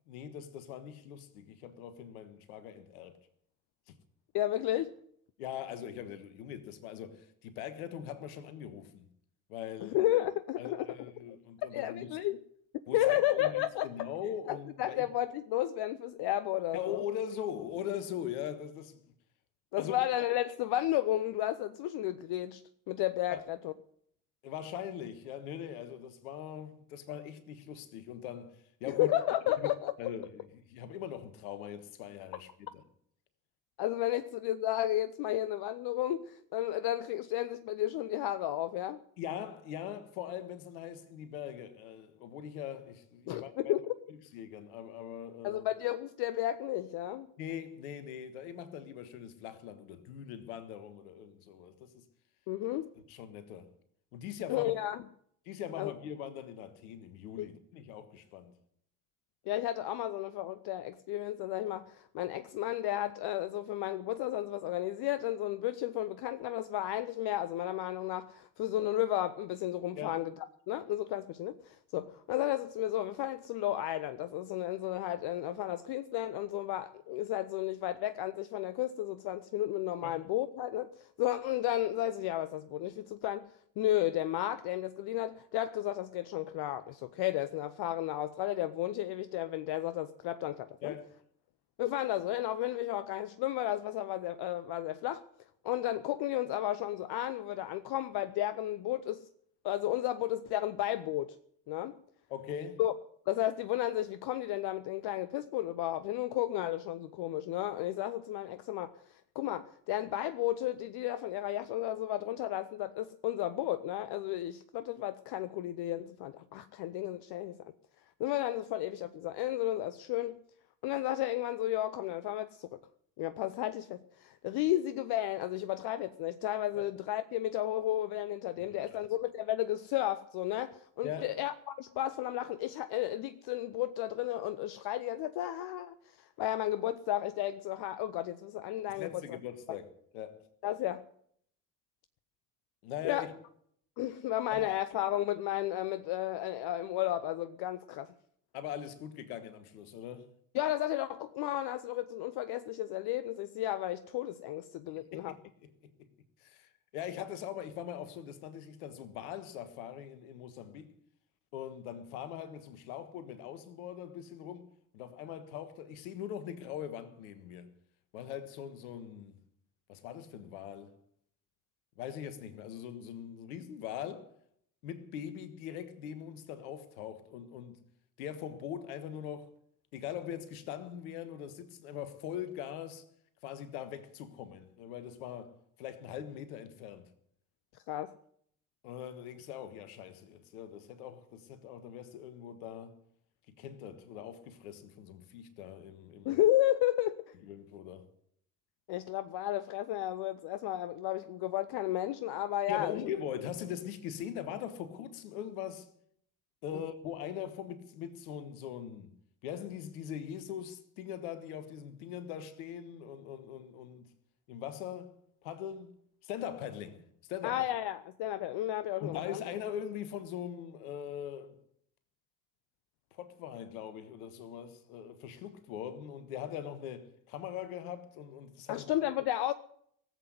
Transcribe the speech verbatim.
Nee, das, das war nicht lustig. Ich habe daraufhin meinen Schwager enterbt. Ja, wirklich? Ja, also ich habe gesagt, Junge, das war also, die Bergrettung hat man schon angerufen. Weil. äh, und dann ja, wirklich? Wo ist das genau? Hast du gedacht, er wollte dich loswerden fürs Erbe oder ja, so? Oder so, oder so, ja. Das, das, das also, war deine letzte Wanderung, du hast dazwischen gegrätscht mit der Bergrettung. Wahrscheinlich, ja, nee, nee, also das war, das war echt nicht lustig. Und dann, ja gut, also ich habe immer noch ein Trauma jetzt zwei Jahre später. Also wenn ich zu dir sage, jetzt mal hier eine Wanderung, dann, dann krieg, stellen sich bei dir schon die Haare auf, ja? Ja, ja, vor allem wenn es dann heißt in die Berge, äh, obwohl ich ja, ich, ich war bei den Glücksjägern, aber, aber äh, also bei dir ruft der Berg nicht, ja? Nee, nee, nee, ich mache dann lieber schönes Flachland oder Dünenwanderung oder irgend sowas, das ist, mhm. das ist schon netter. Und dieses Jahr, ja, ja. Dieses Jahr machen wir Bierwandern in Athen im Juli. Da bin ich auch gespannt. Ja, ich hatte auch mal so eine verrückte Experience. Da sag ich mal, mein Ex-Mann, der hat äh, so für meinen Geburtstag und sowas organisiert, dann so ein Bötchen von Bekannten, aber das war eigentlich mehr, also meiner Meinung nach, für so eine River ein bisschen so rumfahren ja. gedacht, ne? So ein kleines bisschen, ne? So. Und dann sagt er so zu mir so, wir fahren jetzt zu Low Island. Das ist so eine Insel halt in, wir fahren aus Queensland und so, war, ist halt so nicht weit weg an sich von der Küste, so zwanzig Minuten mit einem normalen Boot halt, ne? So, und dann sag ich so, ja, aber ist das Boot nicht viel zu klein? Nö, der Marc, der ihm das geliehen hat, der hat gesagt, das geht schon klar. Ich so, okay, der ist ein erfahrener Australier, der wohnt hier ewig, der, wenn der sagt, das klappt, dann klappt das. Ne? Ja. Wir fahren da so hin, auf Windweg auch gar nicht schlimm, weil das Wasser war sehr, äh, war sehr flach. Und dann gucken die uns aber schon so an, wo wir da ankommen, weil deren Boot ist, also unser Boot ist deren Beiboot. Ne? Okay. So, das heißt, die wundern sich, wie kommen die denn da mit dem kleinen Pissboot überhaupt hin und gucken alle schon so komisch. Ne? Und ich sage so zu meinem Ex immer, guck mal, deren Beiboote, die die da von ihrer Yacht oder so was runterlassen, das ist unser Boot. Ne? Also ich glaube, das war jetzt keine coole Idee, hier hinzufahren. Ach, kein Ding, das stelle ich nicht an. Sind wir dann so voll ewig auf dieser Insel und alles schön. Und dann sagt er irgendwann so, ja, komm, dann fahren wir jetzt zurück. Ja, pass, halt dich fest. Riesige Wellen, also ich übertreibe jetzt nicht, teilweise drei, vier Meter hohe Wellen hinter dem, der ist dann so mit der Welle gesurft, so, ne? Und ja. er hat Spaß von am Lachen. Ich äh, liegt so ein Boot da drin und äh, schrei die ganze Zeit, ah, war ja mein Geburtstag, ich denke so, ha, oh Gott, jetzt bist du an deinem Geburtstag. Geburtstag. Ja. Das ja. Naja, ja. Ich... war meine Erfahrung mit meinen, äh, mit, äh, im Urlaub, also ganz krass. Aber alles gut gegangen am Schluss, oder? Ja, da sagt er doch, guck mal, dann hast du doch jetzt ein unvergessliches Erlebnis. Ich sehe ja, weil ich Todesängste gelitten habe. Ja, ich hatte es auch mal, ich war mal auf so, das nannte sich dann so Walsafari in, in Mosambik. Und dann fahren wir halt mit so einem Schlauchboot mit Außenborder ein bisschen rum und auf einmal taucht er, ich sehe nur noch eine graue Wand neben mir. Weil halt so, so ein, was war das für ein Wal? Weiß ich jetzt nicht mehr. Also so, so ein Riesenwal mit Baby direkt neben uns dann auftaucht und, und der vom Boot einfach nur noch, egal ob wir jetzt gestanden wären oder sitzen, einfach Vollgas quasi da wegzukommen. Weil das war vielleicht einen halben Meter entfernt. Krass. Und dann denkst du auch, ja scheiße jetzt. Ja, das hätte auch, das hätte auch, dann wärst du irgendwo da gekentert oder aufgefressen von so einem Viech da im, im irgendwo da. Ich glaube, Wale fressen ja so jetzt erstmal, glaube ich, gewollt keine Menschen, aber ja. Ja, aber ungewollt. Hast du das nicht gesehen? Da war doch vor kurzem irgendwas, äh, wo einer von, mit, mit so ein, so ein, wie heißen diese, diese Jesus-Dinger da, die auf diesen Dingern da stehen und, und, und, und im Wasser paddeln? Stand-Up-Paddling. Stand ah, ja, ja. Stand-Up-Paddling. Und da ist einer irgendwie von so einem äh, Pottwal, glaube ich, oder sowas, äh, verschluckt worden. Und der hat ja noch eine Kamera gehabt. Und, und das Ach, stimmt, dann wird der aus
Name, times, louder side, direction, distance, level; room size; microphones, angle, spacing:
voice 1, 0.1-3.2 3.9-4.0 5.4-9.1 9.5-10.0 10.6-12.1 12.9-15.0 16.7-19.0 19.8-20.0 23.3-23.4 24.4-29.1 29.6-29.7 30.0-32.8 39.2-43.7 44.3-45.7 47.4-52.0 53.1-53.7 54.1-54.8 55.4-58.6 70.0-70.2 80.0-80.2 90.8-91.1 102.3-102.8 126.7-126.9 128.6-129.0 131.0-131.3 138.9-140.4 142.8-143.3 144.5-144.8 148.5-150.3 154.9-155.9 156.4-160.9 161.5-164.7 164.9-167.7 168.1-169.4 169.9-170.9 172.0-174.3 174.8-177.8 178.2-179.5 179.9-183.0 183.4-187.1 188.8-192.9 193.5-196.4 197.4-198.1 202.7-205.9 206.6-209.1 209.4-214.1 214.5-215.1 215.4-215.9 216.2-217.6 219.0-221.6 223.1-228.9, left 10 dB, 75° left, 1.5 m, -41 dB
voice 2, 4.3-4.9 9.8-10.9 11.7-12.4 12.9-13.9 14.5-17.0 19.7-22.6 22.9-23.7 28.9-29.9 33.8-39.0 43.3-43.9 45.4-47.3 52.5-52.9 54.5-55.0 55.8-55.9 57.4-57.5 59.5-70.3 70.7-80.9 81.2-83.5 83.8-90.9 91.8-95.2 95.6-99.3 99.6-101.4 101.7-101.9 102.8-102.9 103.3-108.9 109.3-117.6 118.2-120.4 120.8-122.8 123.2-135.9 136.4-139.4 140.6-141.0 143.0-143.3 144.0-148.1 150.5-155.4 187.9-188.1 196.2-197.2 198.9-203.0 206.7-206.8 217.4-219.4 228.7-229.5, left 14 dB, 60° left, 0.8 m, -33 dB
18.5 x 8.1 x 9.6 m
figure-of-eight pair, 40°, 44 cm